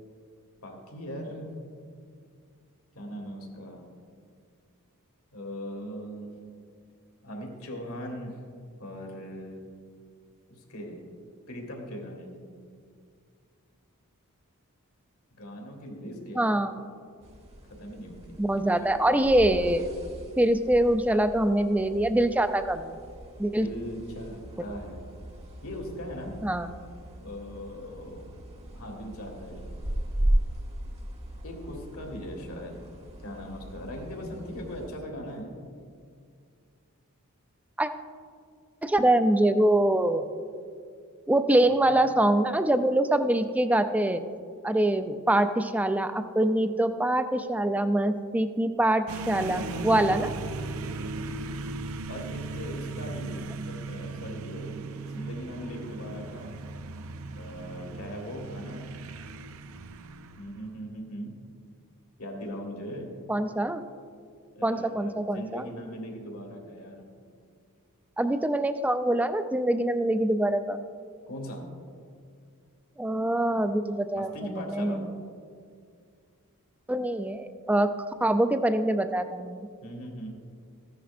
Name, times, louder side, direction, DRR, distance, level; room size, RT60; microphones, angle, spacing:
voice 1, 0.6-1.5 3.0-3.9 5.3-6.3 7.2-8.4 8.8-9.6 10.5-11.0 11.5-12.3 15.4-16.5 17.7-19.2 23.6-25.0 25.6-26.3 27.2-28.3 28.7-29.7 31.4-32.8 33.2-35.5 41.7-42.0 49.3-50.3 52.1-54.8 55.1-56.5 57.3-58.9 60.4-61.3 62.2-63.1 64.6-67.0 71.3-71.7 74.1-75.1 79.8-80.3, equal, 75° left, 1 dB, 1.9 m, -39 dB
voice 2, 16.4-16.7 18.4-19.9 20.4-23.0 23.4-23.7 26.4-26.7 37.8-37.9 38.8-40.3 41.3-44.2 44.6-50.3 63.3-63.8 64.6-65.6 68.2-70.8 73.0-75.1 76.9-79.7, right 1 dB, 5° right, 9 dB, 0.4 m, -24 dB
sound 1, 17.2-34.9, right 1 dB, 30° right, 0.9 m, -36 dB
sound 2, 49.1-60.8, right 3 dB, 65° right, 0.5 m, -37 dB
15.0 x 10.0 x 2.5 m, 2.2 s
head